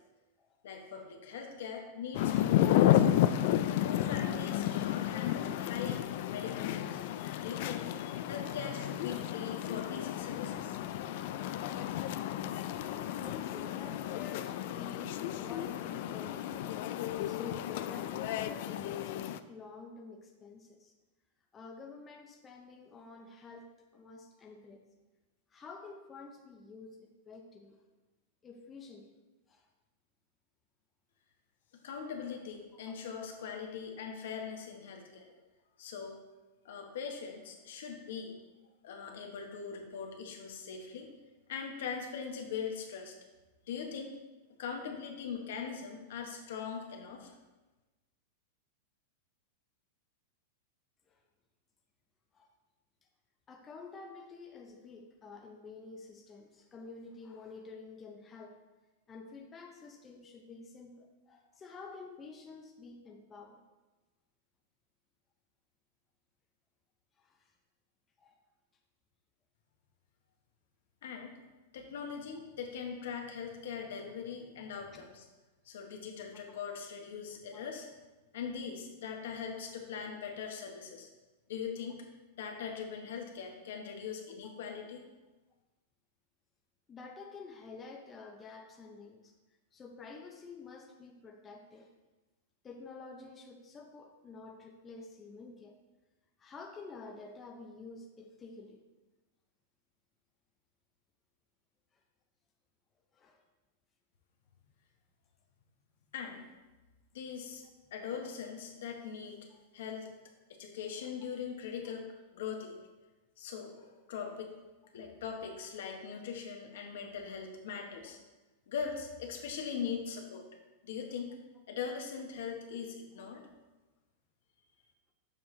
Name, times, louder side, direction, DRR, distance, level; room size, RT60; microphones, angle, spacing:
voice 1, 0.6-3.2 3.8-10.8 31.7-35.3 35.8-36.2 36.6-38.3 38.8-41.1 41.5-43.1 43.7-44.1 44.6-47.3 71.0-71.4 71.7-75.2 75.6-77.9 78.3-81.1 81.5-82.0 82.3-85.0 106.1-106.5 107.1-107.6 107.9-109.4 109.7-110.1 110.5-112.1 112.3-112.8 113.4-114.5 114.9-118.2 118.7-120.4 120.8-121.4 121.7-123.4, left 6 dB, 75° left, 2 dB, 1.1 m, -41 dB
sound 1, 2.1-19.4, left 12 dB, 60° left, 0.3 m, -32 dB
voice 2, 13.2-16.7 17.3-20.9 21.5-24.8 25.5-27.8 28.4-29.0 29.5-29.7 51.1-51.2 52.3-52.5 53.5-58.6 59.1-63.6 67.2-67.5 68.2-68.4 74.9-75.0 77.5-77.6 84.4-84.5 86.9-89.3 89.7-91.9 92.6-95.8 96.4-98.8 103.1-103.4 109.5-109.6 123.2-123.3, left 4 dB, 20° left, 2 dB, 0.7 m, -50 dB
7.0 x 5.4 x 3.2 m, 1.1 s
supercardioid pair, 145°, 0 cm